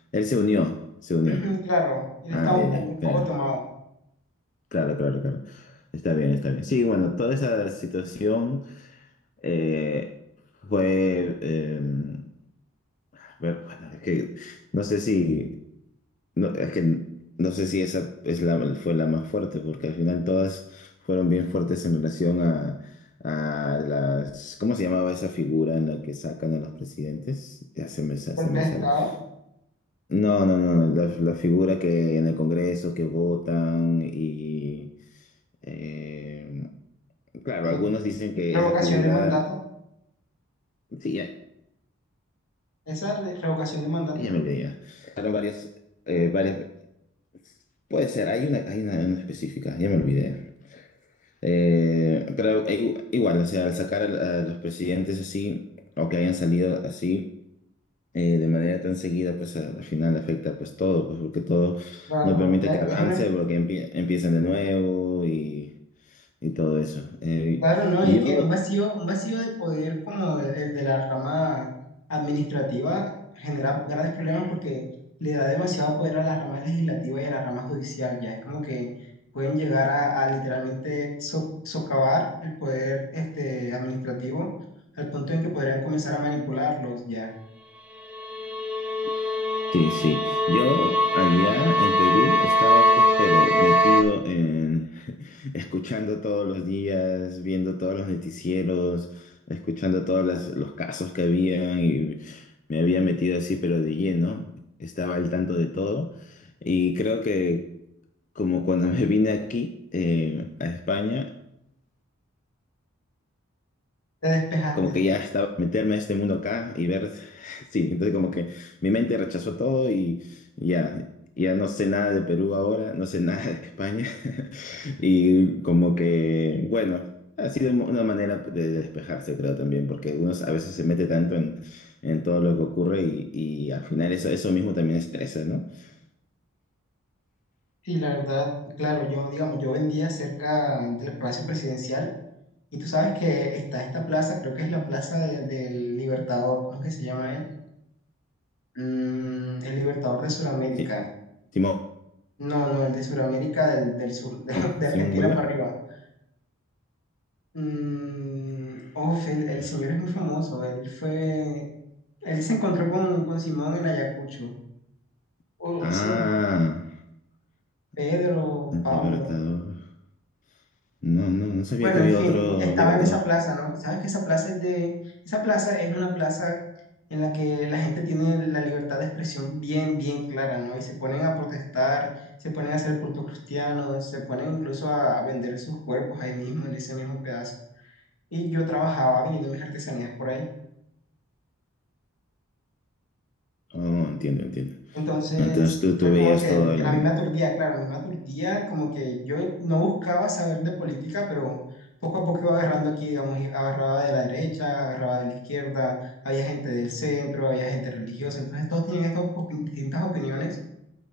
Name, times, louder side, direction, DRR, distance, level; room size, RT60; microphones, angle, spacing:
voice 1, 0.1-1.4 2.3-3.3 4.7-9.0 9.4-10.1 10.6-12.2 13.1-15.6 16.4-17.0 17.4-22.8 23.2-28.9 30.1-34.9 35.7-36.7 37.4-39.4 40.9-41.3 44.2-45.7 46.1-46.7 47.9-50.4 50.7-50.9 51.4-55.6 56.0-57.3 58.1-65.7 66.4-67.6 68.0-68.4 89.2-89.3 89.7-104.4 104.8-107.6 108.4-111.3 114.7-121.1 121.4-127.1 127.4-135.9 150.8-150.9 151.5-151.8 154.5-155.4 158.7-158.8 159.6-159.7 165.8-166.9 168.7-169.8 171.0-173.2 193.7-194.7 195.4-197.1, left 3 dB, 35° left, 7 dB, 0.4 m, -25 dB
voice 2, 1.3-3.6 28.4-29.1 37.6-37.8 38.5-39.6 42.9-44.3 62.1-63.2 67.6-71.7 72.1-73.1 73.4-74.8 75.2-78.9 79.3-84.5 85.0-87.3 114.2-114.8 137.9-138.5 138.8-142.1 142.7-147.5 148.8-151.0 152.4-155.7 157.5-161.7 162.2-164.5 165.6-166.3 168.0-169.3 171.8-174.9 175.3-176.6 177.1-182.1 182.4-187.5 188.3-190.5 194.9-195.8 196.0-201.6 202.0-210.6, left 1 dB, 80° left, 1 dB, 2.0 m, -26 dB
sound 1, 88.1-94.0, left 1 dB, 5° right, 0.7 m, -21 dB
8.2 x 8.2 x 3.8 m, 0.80 s
head